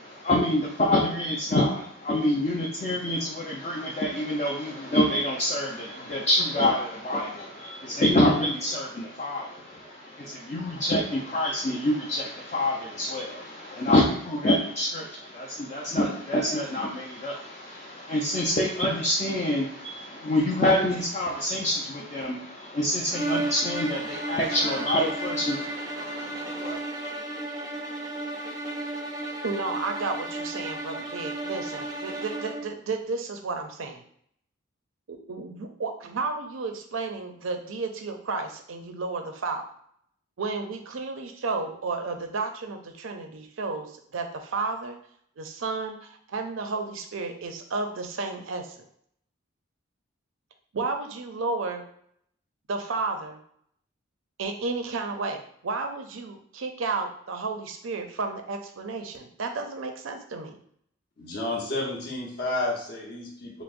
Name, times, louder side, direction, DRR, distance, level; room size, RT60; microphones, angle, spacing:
voice 1, 0.0-26.8, left 1 dB, 35° left, -3 dB, 0.5 m, -26 dB
sound 1, 23.1-32.7, right 2 dB, 20° right, 0.4 m, -33 dB
voice 2, 29.4-34.0 35.1-39.7 40.4-45.0 45.4-48.7 50.7-51.8 52.7-53.4 54.4-60.6, right 3 dB, 75° right, 5 dB, 0.5 m, -32 dB
voice 3, 61.2-63.6, left 2 dB, 55° left, -2 dB, 0.9 m, -31 dB
5.9 x 2.0 x 2.5 m, 0.66 s
head